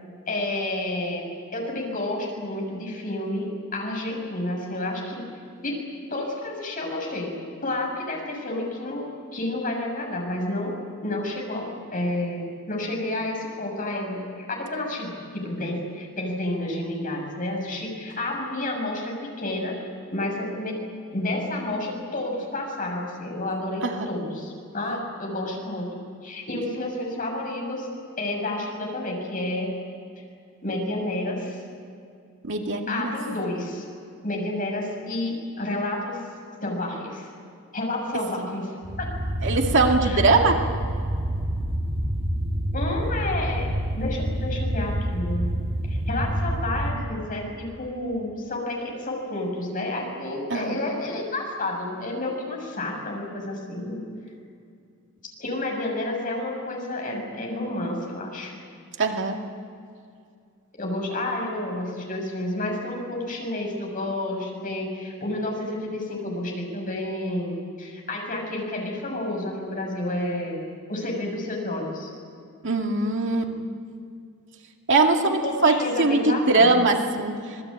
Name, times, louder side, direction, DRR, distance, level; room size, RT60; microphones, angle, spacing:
voice 1, 0.3-1.2 1.5-5.3 5.6-5.8 6.1-7.3 7.6-9.1 9.3-10.7 11.0-19.8 20.1-20.8 21.1-25.9 26.2-27.9 28.2-29.8 30.6-31.6 32.9-33.9 34.2-36.3 36.6-37.3 37.7-38.7 39.0-39.1 40.0-40.2 42.7-43.7 43.9-45.5 45.9-54.0 55.4-58.5 60.7-70.6 70.9-72.1 75.2-76.8, left 1 dB, 40° left, 0 dB, 7.0 m, -30 dB
voice 2, 32.4-33.1 38.4-38.5 39.4-40.7 50.5-50.8 59.0-59.4 72.6-73.6 74.9-77.6, right 3 dB, 60° right, 3 dB, 2.2 m, -21 dB
sound 1, 38.8-46.9, right 1 dB, 25° right, 1.9 m, -27 dB
26.5 x 20.5 x 8.8 m, 2.4 s
head